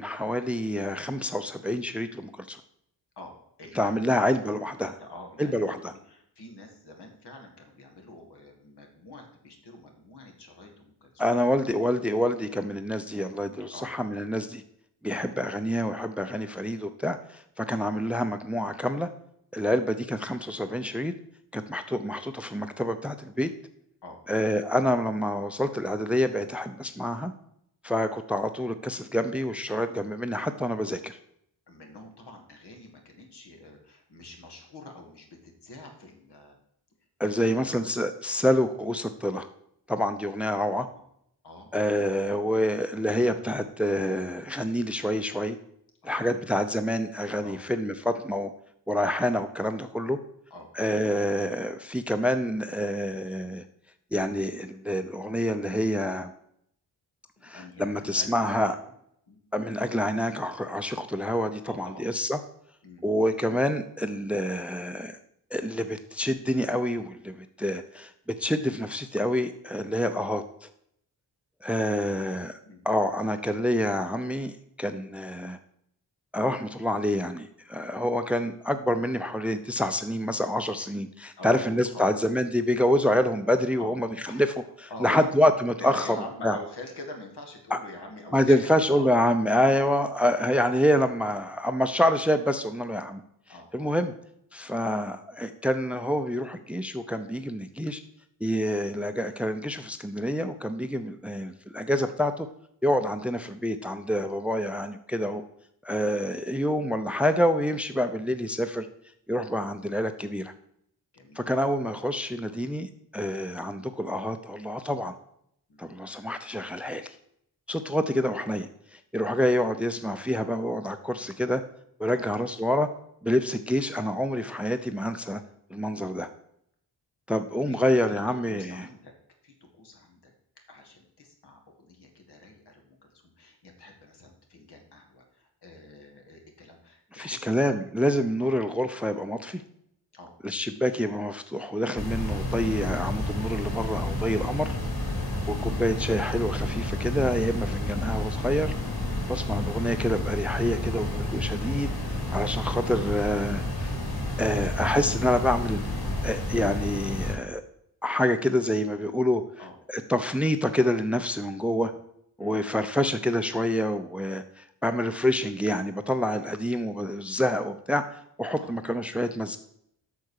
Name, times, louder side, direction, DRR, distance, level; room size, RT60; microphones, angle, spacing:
voice 1, 0.0-2.6 3.7-5.0 5.4-5.9 11.2-14.6 15.0-19.1 19.5-21.1 21.5-23.5 24.3-27.3 27.8-31.2 37.2-39.5 39.9-40.9 41.7-45.6 46.0-48.5 48.9-50.2 50.7-53.6 54.1-56.3 57.4-58.8 59.5-62.4 63.0-65.2 65.5-70.7 71.6-72.5 72.8-74.5 74.8-75.6 76.3-84.5 84.8-86.6 87.7-87.8 88.3-93.2 93.7-94.1 94.5-98.0 98.4-102.5 102.8-105.4 105.8-108.9 109.3-110.5 111.4-115.1 115.8-117.1 117.7-121.6 122.0-122.9 123.2-125.4 125.7-126.3 127.3-128.9 137.1-139.6 140.4-144.8 145.5-148.7 149.3-153.9 154.4-155.8 156.2-157.6 158.0-159.4 159.9-161.9 162.4-169.6, equal, 5° right, 9 dB, 0.5 m, -27 dB
voice 2, 3.2-4.3 4.8-5.8 6.1-11.6 13.7-13.9 15.1-15.3 17.9-18.0 19.7-19.8 24.0-24.2 31.7-36.6 37.2-38.0 40.5-41.0 41.4-41.7 46.0-46.2 47.4-47.6 50.5-50.7 57.4-58.7 59.3-59.4 61.6-62.1 62.8-63.0 71.6-72.2 72.6-72.8 81.4-82.1 83.8-84.5 84.9-85.3 85.8-89.1 90.0-90.5 93.5-93.9 105.3-105.4 111.1-111.5 115.7-115.9 121.2-121.3 122.1-122.3 126.2-126.3 127.7-127.8 128.1-129.1 129.4-130.3 130.7-137.8 138.4-138.5 140.1-140.3 145.1-145.4 159.6-159.7 161.8-161.9 162.4-162.6 168.6-168.7, left 2 dB, 80° left, 3 dB, 2.3 m, -46 dB
sound 1, 142.0-157.3, left 1 dB, 65° left, 3.8 m, -30 dB
8.5 x 6.7 x 6.5 m, 0.71 s
wide cardioid pair, 150°, 40 cm